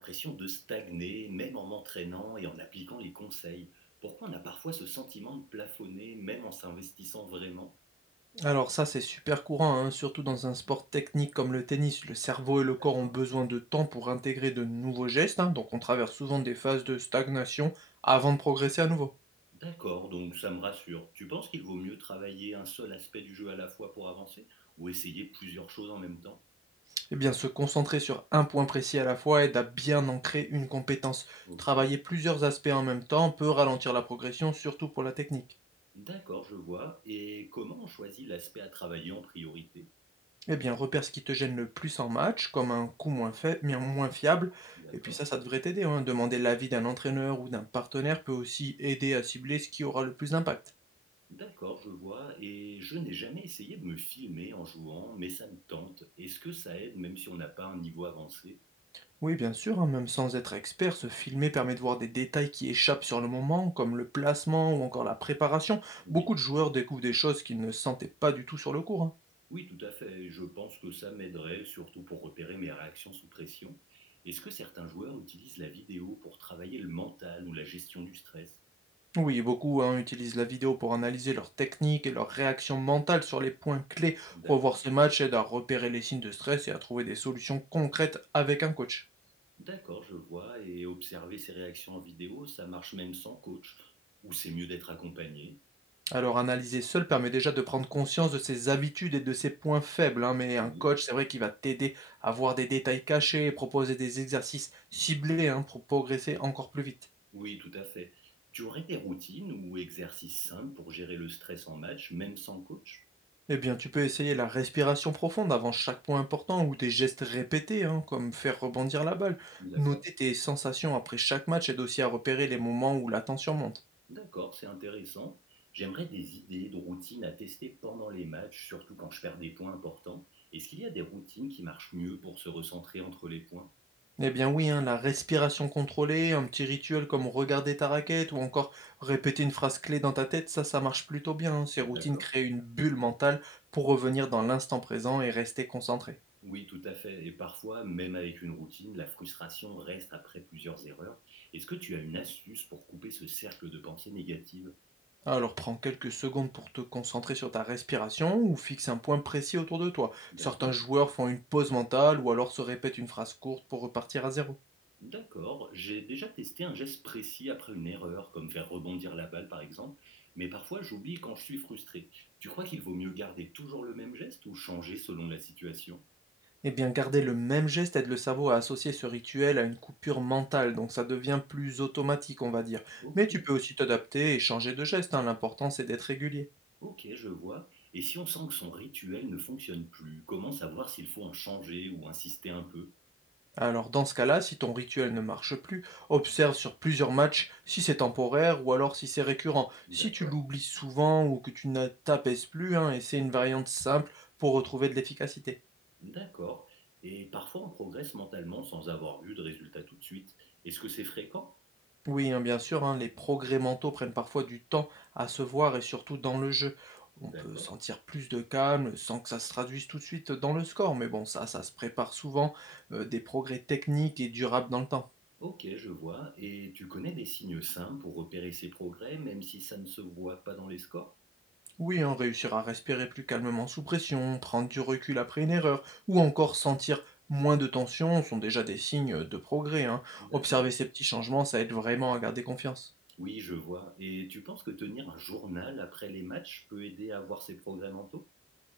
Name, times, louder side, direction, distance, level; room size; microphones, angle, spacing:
voice 1, 0.0-7.7 13.0-13.1 19.5-26.4 31.5-31.7 35.9-39.9 44.8-45.2 51.3-58.6 66.1-66.3 69.5-78.5 84.3-84.6 89.6-93.9 94.2-95.6 100.6-100.9 107.3-113.0 119.6-120.0 124.1-133.7 141.8-142.3 146.4-154.8 160.3-160.7 165.0-176.0 183.0-183.4 186.8-192.9 199.9-200.4 206.0-211.6 217.2-217.7 225.4-231.1 240.2-240.7 243.2-248.2, right 3 dB, 90° right, 0.7 m, -41 dB
voice 2, 8.3-19.1 27.0-35.4 40.5-50.5 59.2-69.1 79.1-89.0 96.1-106.9 113.5-123.7 134.2-146.2 155.3-164.5 176.6-186.4 193.6-205.4 212.0-225.0 231.8-237.0 237.3-242.9, right 2 dB, 20° right, 0.4 m, -30 dB
4.3 x 4.2 x 2.3 m
head